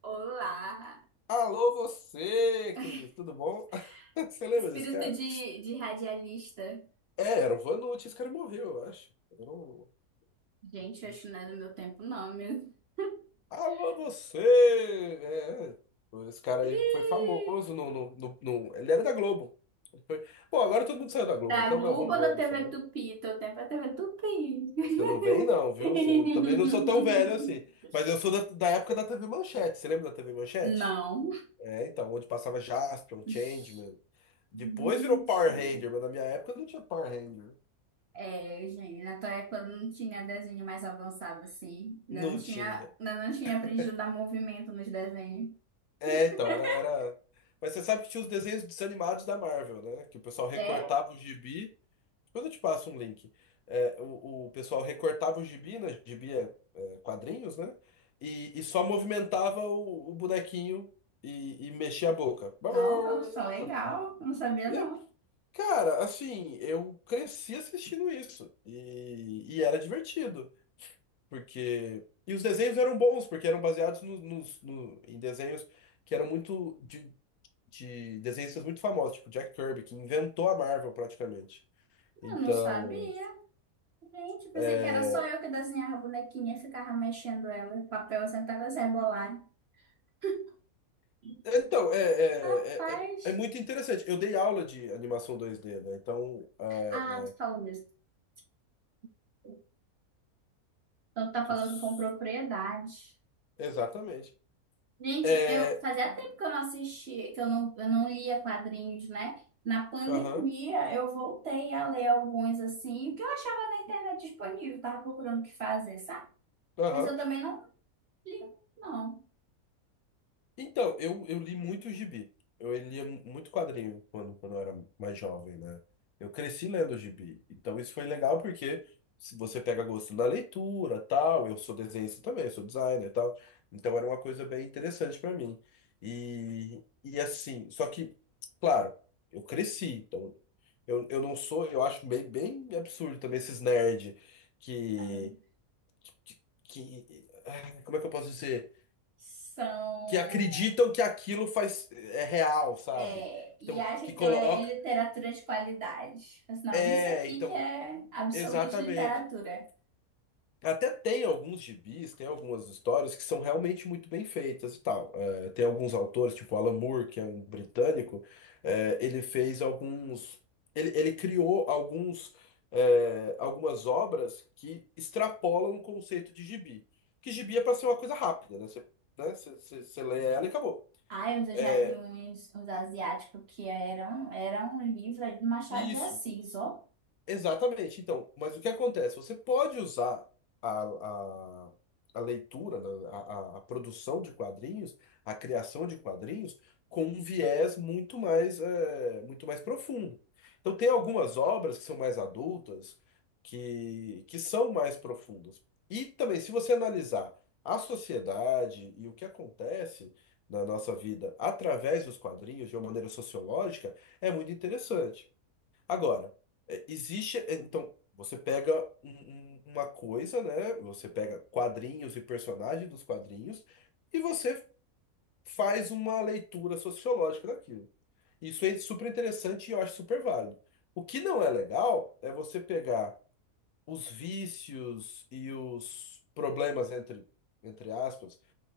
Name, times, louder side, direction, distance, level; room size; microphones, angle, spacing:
voice 1, 0.0-1.0 2.8-3.0 3.8-4.1 4.7-6.8 10.6-12.7 13.0-13.2 16.6-17.6 21.5-25.5 25.8-27.6 30.6-31.4 33.3-33.8 34.5-35.2 35.5-35.8 38.1-45.6 46.0-46.8 50.5-50.9 62.7-65.0 82.2-83.4 84.1-89.4 90.2-90.5 91.2-91.4 92.4-93.3 96.9-97.8 99.4-99.6 101.2-103.1 105.0-116.3 116.9-117.7 118.3-118.5 118.8-119.2 145.0-145.4 149.2-150.6 152.9-159.7 181.1-186.8, right 5 dB, 55° right, 0.8 m, -34 dB
voice 2, 1.3-3.9 4.2-5.4 7.2-9.0 9.4-9.8 11.1-11.2 13.5-15.7 16.1-19.5 20.1-22.6 25.0-27.6 27.9-30.7 31.6-34.0 34.5-37.5 42.1-42.8 43.8-43.9 46.0-47.1 47.6-51.7 52.3-53.2 53.7-57.7 58.2-60.9 61.2-63.7 64.7-64.9 65.5-70.5 70.8-70.9 71.3-75.6 76.1-77.1 77.7-81.6 82.2-83.1 84.5-85.2 91.4-93.0 93.2-97.3 103.6-104.3 105.2-105.8 110.1-110.4 116.8-117.1 120.6-122.3 122.6-125.8 126.2-127.4 127.6-128.8 129.2-135.6 136.0-138.1 138.6-138.9 139.3-140.3 140.9-145.3 146.7-148.6 150.1-153.2 153.7-153.8 154.2-154.6 156.7-157.6 158.3-159.1 160.6-170.4 170.8-172.3 172.7-176.8 177.2-178.8 179.2-180.8 181.5-182.0 185.7-186.0 187.3-190.2 190.6-191.7 192.1-194.9 195.3-196.5 196.9-200.1 200.6-202.9 203.4-205.5 205.9-207.3 207.6-210.1 210.5-213.9 214.2-215.2 215.9-216.3 216.7-217.9 218.2-223.6 224.1-224.6 225.5-227.8 228.4-230.5 231.0-233.1 233.9-237.2 237.6-238.3, left 5 dB, 75° left, 1.1 m, -32 dB
5.1 x 2.7 x 2.9 m
omnidirectional pair, 1.6 m